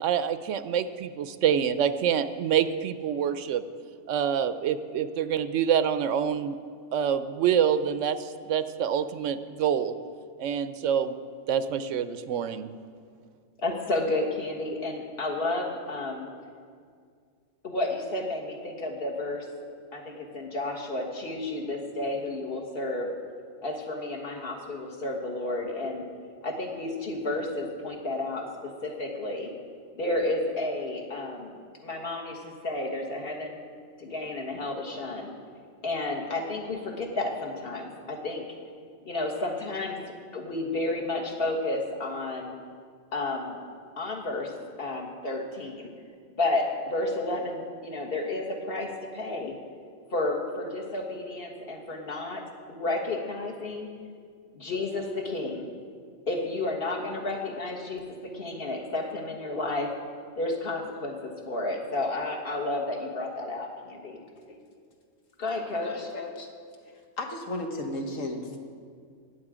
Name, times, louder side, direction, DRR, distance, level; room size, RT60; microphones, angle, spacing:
voice 1, 0.0-3.6 4.1-6.6 6.9-9.9 10.4-11.2 11.5-12.7, right 8 dB, 75° right, 12 dB, 0.9 m, -26 dB
voice 2, 13.6-16.3 17.6-19.5 19.9-23.1 23.6-26.0 26.4-29.5 29.9-33.6 34.0-35.3 35.8-38.4 39.0-40.0 40.3-42.6 43.1-43.6 44.0-44.5 44.8-45.9 46.3-49.5 50.1-53.9 54.5-55.7 56.3-59.9 60.4-64.2 65.4-66.1, left 2 dB, 50° left, 0 dB, 1.6 m, -31 dB
voice 3, 65.8-66.5 67.2-68.6, left 2 dB, 80° left, 3 dB, 1.7 m, -34 dB
18.0 x 7.9 x 4.9 m, 2.1 s
omnidirectional pair, 1.3 m